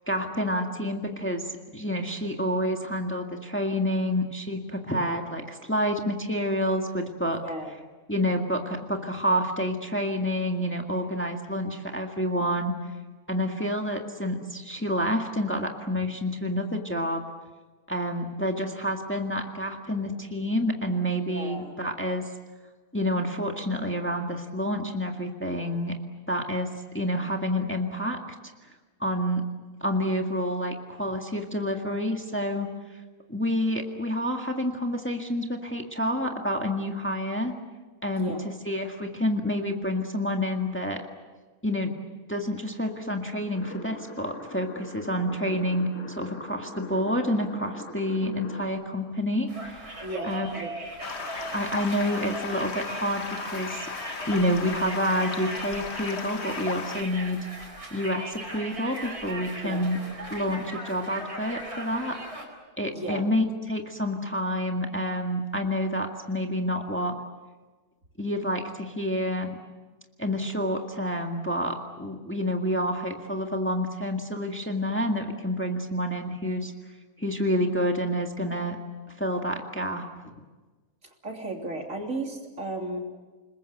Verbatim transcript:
gap in our team because, you know, she always handled the training. She prepared like slide materials, would book, Yeah. you know, book book a half day training, you know, organize lunch for everyone. And I feel that since she left and got that promotion to another job, um, there just has been that gap in the team, and maybe Yeah. that is, you know, unfortunately around this launch and everything, that is, you know, having an impact on on the overall like quality of delivery. So we we are having conversations with H R about a new hire, um, Yeah. to see if we can maybe bring someone in that, you know, doesn't just focus on training for this, but focuses on training sort of across the board and across the entire company. Yeah. Um, Yeah. I, I know it's a little bit hard because, you know, we have our U K approval, but we also need U S approval before we Yeah. can launch a job advert for that. It it Yeah. may take some time. Um, I know that's maybe not what you'd like to hear in the short term, but w- you know, we are hopeful of a long-term solution there and that we can bring someone in who's who's really good and is gonna fill that gap. Okay, great. At least um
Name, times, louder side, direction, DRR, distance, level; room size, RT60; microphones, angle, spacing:
voice 1, 0.1-7.4 8.1-12.7 13.3-17.2 17.9-22.3 22.9-26.0 26.3-26.7 26.9-28.2 29.0-29.4 29.8-32.7 33.3-37.5 38.0-38.3 38.7-41.0 41.6-41.9 42.3-49.9 50.2-50.5 51.5-53.9 54.3-57.4 57.9-60.0 60.3-62.2 62.8-67.1 68.2-69.6 70.2-76.7 77.2-78.8 79.2-80.1, equal, 10° left, 3 dB, 1.8 m, -28 dB
voice 2, 7.4-7.8 21.3-21.8 38.1-38.4 50.0-50.8 59.6-59.9 62.9-63.3 81.0-83.0, right 1 dB, 65° right, 2 dB, 3.6 m, -35 dB
sound 1, 43.5-48.6, left 3 dB, 80° left, 2.9 m, -42 dB
Conversation, 49.5-62.4, right 1 dB, 50° right, 4.9 m, -39 dB
Stream, 51.0-57.0, left 5 dB, 50° left, 1.6 m, -36 dB
28.5 x 21.0 x 7.9 m, 1.3 s
omnidirectional pair, 1.5 m